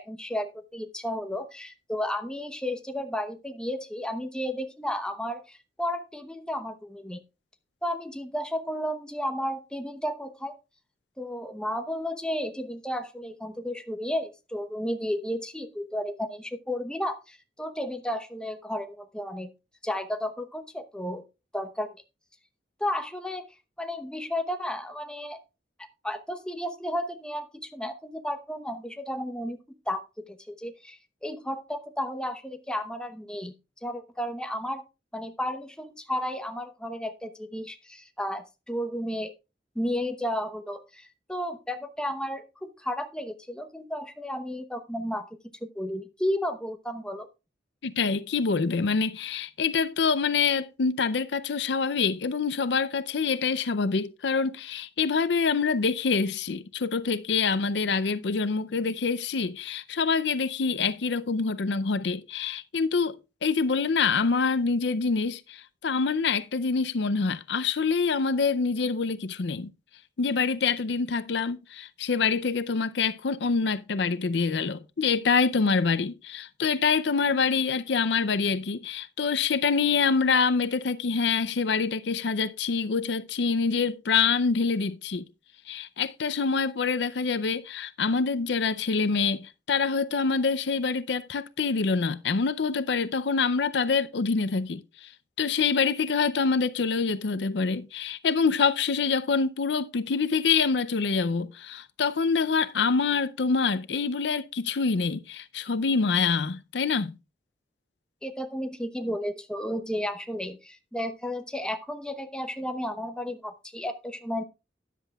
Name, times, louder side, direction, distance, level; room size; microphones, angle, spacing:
voice 1, 0.0-7.2 7.8-10.6 11.2-19.5 19.8-21.2 21.5-22.0 22.8-23.4 23.8-25.4 25.8-29.6 29.9-33.5 33.8-34.8 35.1-39.3 39.7-45.3 45.6-47.3 108.2-114.4, equal, 5° left, 0.8 m, -33 dB
voice 2, 47.8-63.1 63.4-69.7 70.2-85.2 85.7-95.1 95.4-107.1, left 5 dB, 75° left, 0.5 m, -26 dB
13.5 x 10.0 x 2.3 m
head